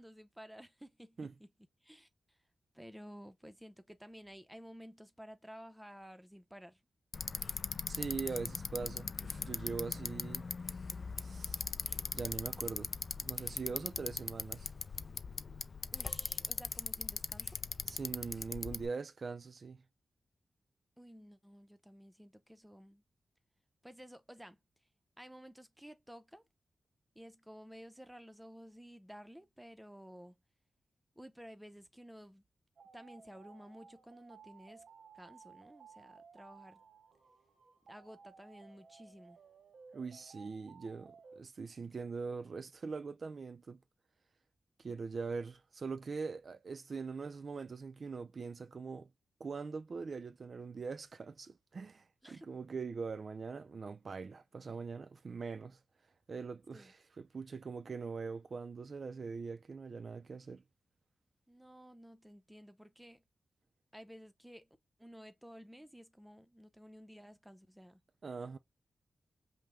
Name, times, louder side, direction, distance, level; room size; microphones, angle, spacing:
voice 1, 0.0-1.5 1.8-2.4 2.7-6.8 15.9-17.6 21.0-23.0 23.8-24.6 25.2-26.4 27.1-30.4 31.2-32.4 32.9-34.9 35.1-36.8 37.9-39.4 52.2-52.5 56.7-56.9 61.5-63.2 63.9-68.0, equal, 5° right, 0.6 m, -54 dB
Bicycle, 7.1-18.9, left 4 dB, 45° left, 0.4 m, -40 dB
voice 2, 7.9-10.5 11.2-11.6 12.1-12.9 13.2-14.7 17.9-19.8 39.9-43.8 44.8-49.1 49.4-55.8 56.3-60.6 68.2-68.6, right 4 dB, 45° right, 0.4 m, -42 dB
sound 1, 9.4-15.1, left 2 dB, 25° left, 1.0 m, -67 dB
sound 2, 32.8-41.4, right 5 dB, 85° right, 1.0 m, -58 dB
5.5 x 2.1 x 3.1 m
wide cardioid pair, 140°, 0 cm